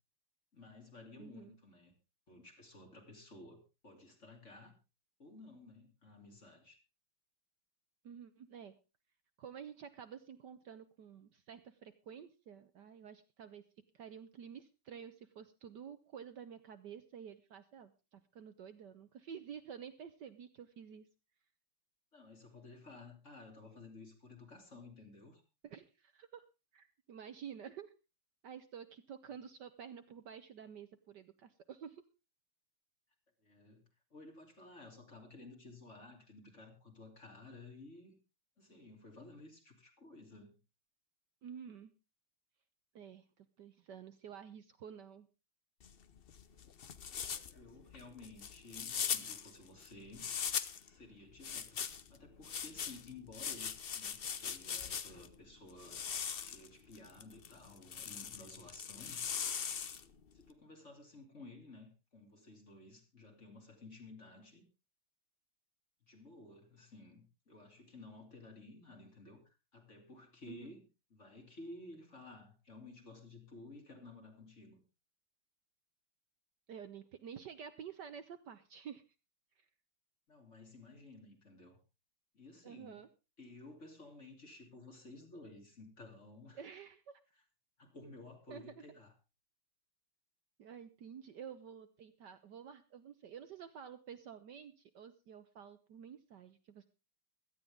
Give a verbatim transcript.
Mas varia Uhum. muito, né, ou de pessoa para pessoa. Pode estragar ou não, né, a amizade. Uhum. É. Como a gente acaba se encontrando com certa frequência, ah, eu acho que talvez ficaria um clima estranho se fosse tudo coisa da minha cabeça e ele falasse, ah, você tá ficando doida, eu nunca fiz isso, eu nem percebi que eu fiz isso. Não, aí você poderia falar: "Ah, eu estava fazendo isso por educação", entendeu? Imagina. Ah, estou aqui tocando sua perna por baixo da mesa por educação. Eh, ou ele pode falar: "Ah, eu só estava querendo te zoar, querendo brincar com a tua cara", e, assim, foi fazendo esse tipo de coisa. Uhum. É, tô pensando se eu arrisco ou não. Eu realmente, se fosse você, seria direto. Até porque, assim, embora ele, né, seja essa pessoa cheia de piada e tal, muito da zoação, se tu conversasse assim com ele, né, como vocês dois já têm uma certa intimidade, de boa, assim, eu acho que não alteraria em nada, entendeu? Até Uhum. porque vai que ele fala: "Ah, realmente gosto de tu e quero namorar contigo". Eu nem, pe- nem cheguei a pensar nessa parte. Não, mas imagina, entendeu? E assim, Aham. eu pessoalmente shippo vocês dois, então o meu apoio terá. Ah, entendi. Eu vou tentar. Vou mar... Eu não sei. Eu não sei se eu falo pessoalmente ou se eu falo por mensagem. Que você...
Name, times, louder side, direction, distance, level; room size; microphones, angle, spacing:
voice 1, 0.5-1.9 2.3-4.8 5.2-6.8 22.1-25.4 29.3-29.4 33.4-33.8 34.1-38.2 38.6-40.6 47.6-50.3 50.9-51.8 52.1-56.0 56.4-59.3 60.3-64.6 66.0-70.8 71.1-74.8 80.3-81.8 82.3-83.1 83.4-86.6 87.8-89.1, left 2 dB, 35° left, 3.4 m, -54 dB
voice 2, 1.2-1.6 8.0-8.8 9.4-13.6 13.9-21.1 25.6-26.4 26.7-27.9 28.4-32.0 41.4-41.9 42.9-45.3 70.5-70.7 76.7-79.0 79.6-79.7 82.6-83.1 86.5-87.0 88.5-88.8 90.6-96.9, right 8 dB, 60° right, 1.4 m, -50 dB
sound 1, 45.8-50.9 51.4-55.3 55.8-60.2, left 7 dB, 85° left, 0.5 m, -40 dB
17.0 x 13.0 x 3.6 m
omnidirectional pair, 2.3 m